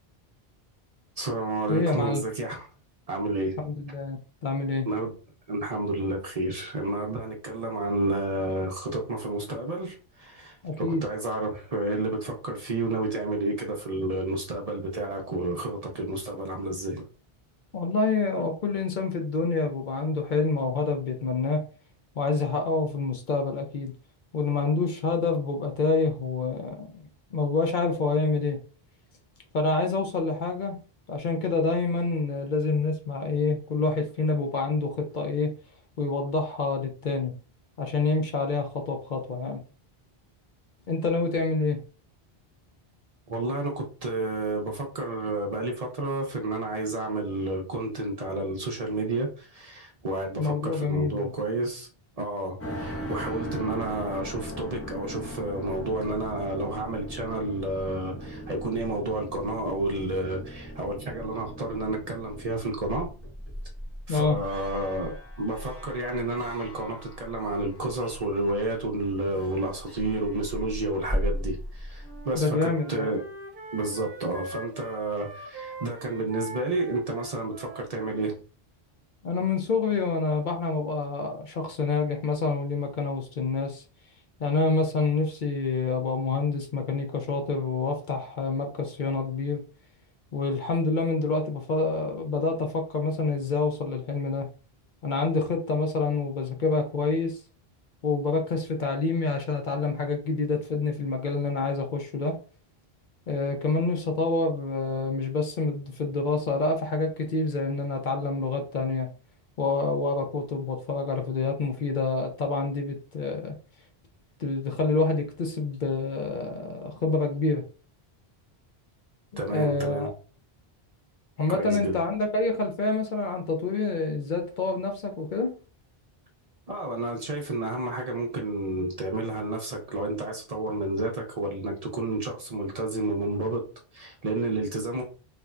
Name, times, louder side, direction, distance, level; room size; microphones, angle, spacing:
voice 1, 1.2-2.7 3.1-3.6 4.9-5.1 5.5-17.1 43.3-51.9 52.2-63.1 64.1-73.2 73.7-78.4 119.4-120.1 121.5-122.0 126.7-133.7 133.9-135.0, right 2 dB, 45° right, 0.6 m, -30 dB
voice 2, 1.7-2.2 3.6-4.9 10.6-11.0 17.7-21.7 22.2-23.9 24.3-28.6 29.5-30.8 31.1-35.5 36.0-37.4 37.8-39.6 40.9-41.8 50.4-51.3 64.1-64.4 72.3-73.1 79.2-83.8 84.4-89.6 90.3-94.5 95.0-97.4 98.0-102.4 103.3-109.1 109.6-113.5 114.4-117.6 119.3-120.1 121.4-125.5, left 3 dB, 55° left, 0.7 m, -27 dB
sound 1, 52.6-72.4, equal, 20° left, 0.4 m, -38 dB
Wind instrument woodwind instrument, 72.0-78.3, right 2 dB, 70° right, 0.9 m, -43 dB
3.2 x 2.5 x 2.4 m
omnidirectional pair, 1.0 m